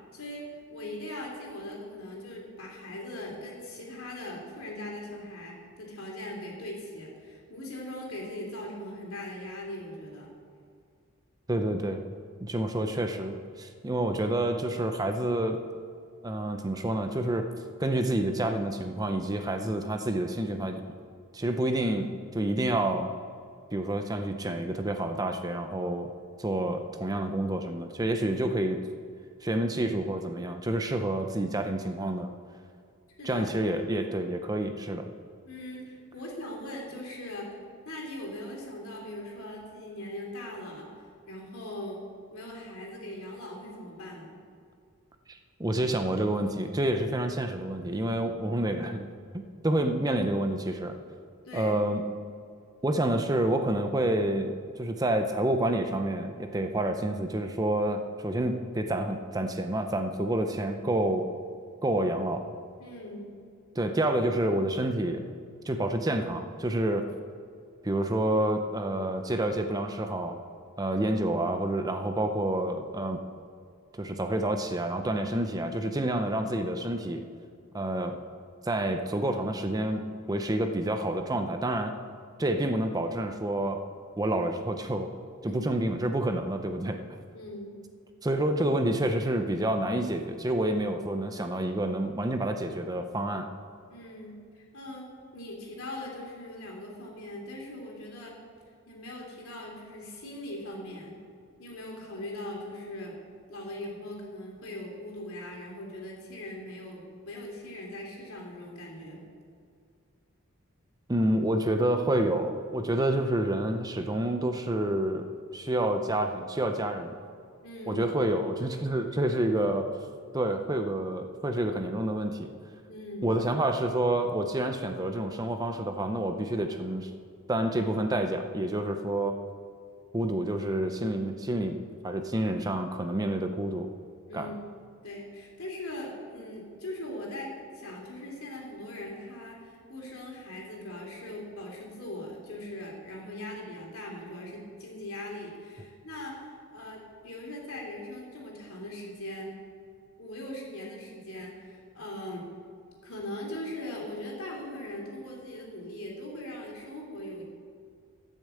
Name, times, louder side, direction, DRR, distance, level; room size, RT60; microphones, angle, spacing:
voice 1, 0.0-10.3 33.2-33.5 35.4-37.5 37.8-40.9 41.3-42.0 42.3-44.3 51.5-51.8 62.8-63.3 70.9-71.2 85.4-85.8 87.3-87.8 93.9-95.1 95.3-98.3 98.9-101.2 101.6-103.2 103.5-109.2 117.6-118.1 122.9-123.3 134.3-134.6 135.0-149.6 150.2-152.5 153.0-157.4, left 1 dB, 75° left, -1 dB, 2.9 m, -40 dB
voice 2, 11.5-12.0 12.4-15.6 16.2-17.5 17.8-20.8 21.3-23.1 23.7-26.1 26.4-28.8 29.4-32.3 33.2-35.1 45.3-49.1 49.3-50.9 51.5-52.1 52.8-61.3 61.8-62.5 63.8-65.3 65.6-67.1 67.8-70.4 70.8-73.2 73.9-77.2 77.7-78.2 78.6-82.0 82.4-83.9 84.2-85.1 85.4-87.0 88.2-93.5 111.1-117.1 117.9-119.9 120.3-122.6 123.2-127.1 127.5-129.4 130.1-131.8 132.0-133.9 134.3-134.5, right 1 dB, 15° right, 6 dB, 0.6 m, -28 dB
12.5 x 6.5 x 7.6 m, 2.3 s
head